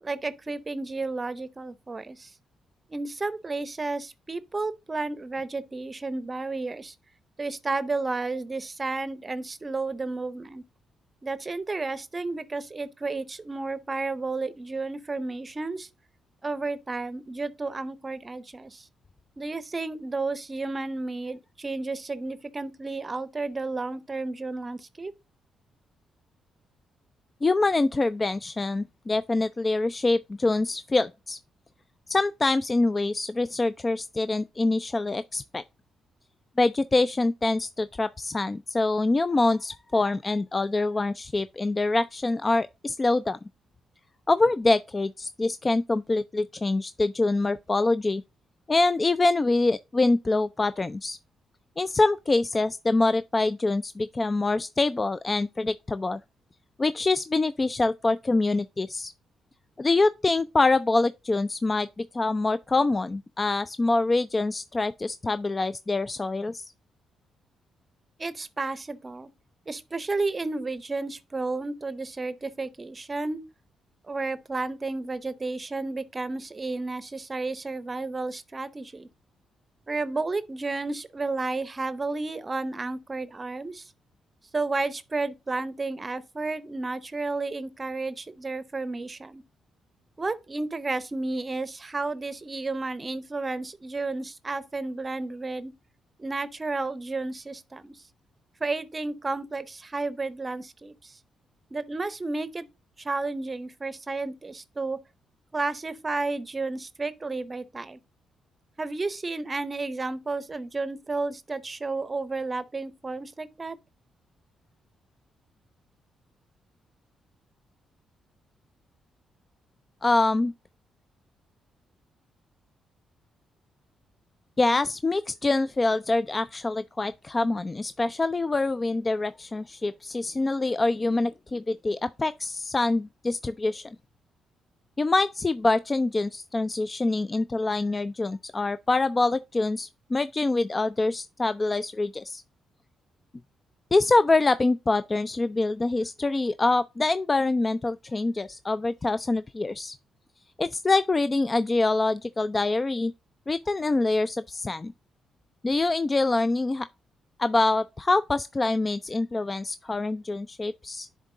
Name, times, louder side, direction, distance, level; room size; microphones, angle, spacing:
voice 1, 0.0-2.3 2.9-6.9 7.4-10.6 11.2-15.9 16.4-18.9 19.4-25.1 68.2-69.3 69.7-73.4 74.1-79.1 79.9-83.9 84.5-89.4 90.2-95.7 96.2-98.0 98.6-101.2 101.7-102.7 103.0-105.0 105.5-108.0 108.8-113.8, right 3 dB, 30° right, 0.7 m, -32 dB
voice 2, 27.4-31.4 32.1-35.6 36.6-43.4 44.3-48.2 48.7-51.2 51.8-56.2 56.8-59.1 59.8-66.7 120.0-120.5 124.6-134.0 135.0-142.4 143.9-149.9 150.6-153.1 153.5-154.9 155.6-156.9 157.4-161.1, left 2 dB, 30° left, 0.3 m, -25 dB
10.0 x 3.7 x 3.8 m
supercardioid pair, 60°, 0 cm